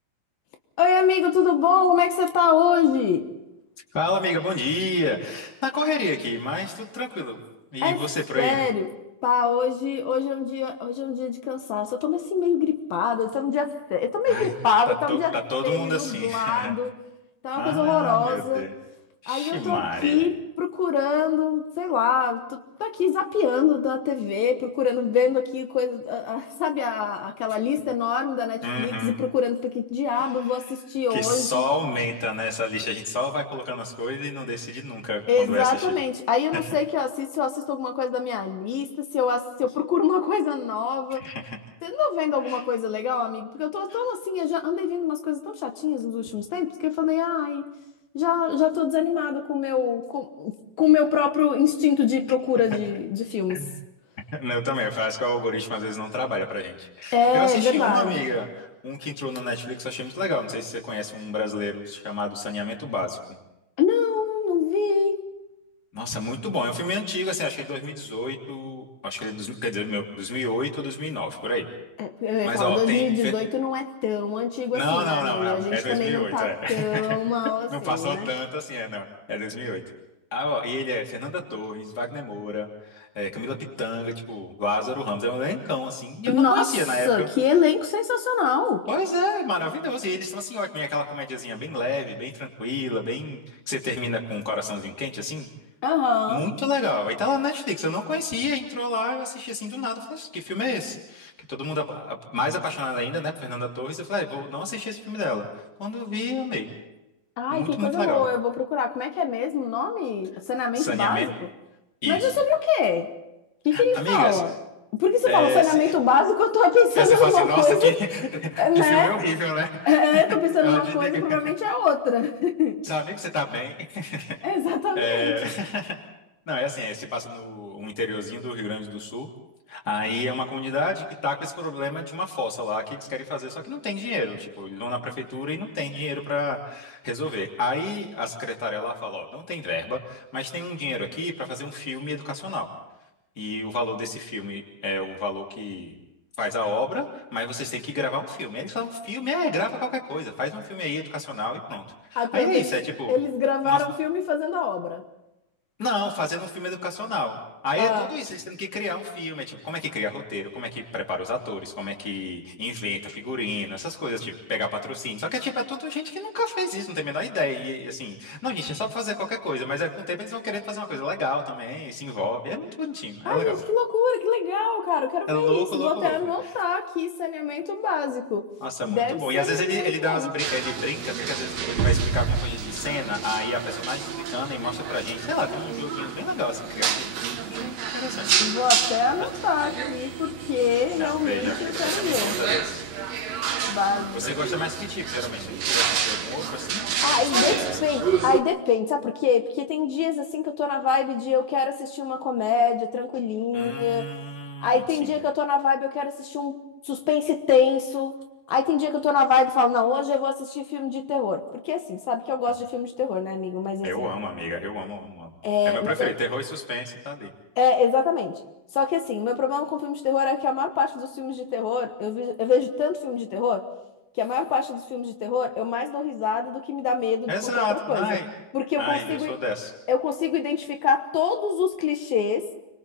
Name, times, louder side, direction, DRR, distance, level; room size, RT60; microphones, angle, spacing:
voice 1, 0.8-3.3 7.8-8.0 8.4-8.9 9.2-15.3 15.6-16.9 17.4-18.6 19.3-31.6 35.3-41.2 41.8-47.6 48.1-53.6 57.1-58.2 63.8-65.3 72.0-78.3 86.3-86.8 87.1-88.9 95.8-96.5 107.4-111.3 112.1-113.1 113.7-114.5 115.0-118.0 118.6-119.2 119.9-122.8 124.4-125.5 152.2-152.7 153.1-155.0 157.8-158.1 173.3-178.4 178.8-180.3 188.4-192.3 193.7-194.3 197.0-197.6 197.8-204.1 204.6-206.6 206.9-208.2 208.5-214.1 215.4-216.1 217.6-218.3 218.7-223.7 224.2-228.2 228.5-229.3 229.9-232.5, left 7 dB, 80° left, 6 dB, 3.1 m, -24 dB
voice 2, 3.9-7.4 7.7-8.6 14.3-14.5 15.1-16.8 17.6-18.7 19.2-20.2 27.5-27.6 28.6-29.2 30.2-30.6 31.1-36.0 36.5-36.7 41.2-41.6 42.4-42.6 53.5-53.7 54.3-63.4 65.9-71.7 72.4-73.3 74.7-77.1 77.7-79.8 80.3-87.3 88.9-95.5 96.3-106.7 107.5-108.2 110.8-111.3 112.0-112.3 113.7-114.4 115.3-115.9 117.0-120.2 120.6-121.4 122.8-124.3 124.9-125.9 126.5-129.3 129.7-142.7 143.4-145.9 146.4-151.8 152.1-153.1 153.6-153.8 155.8-157.4 157.6-173.6 175.3-176.2 176.4-176.5 178.6-188.4 189.2-189.3 191.0-192.8 194.1-196.9 197.2-197.8 203.5-205.1 213.8-215.4 215.6-217.3 227.3-228.3 228.8-229.7, left 3 dB, 30° left, 1 dB, 3.0 m, -29 dB
sound 1, 180.4-198.4, right 8 dB, 65° right, 1.8 m, -28 dB
30.0 x 24.0 x 4.3 m, 0.93 s
omnidirectional pair, 4.1 m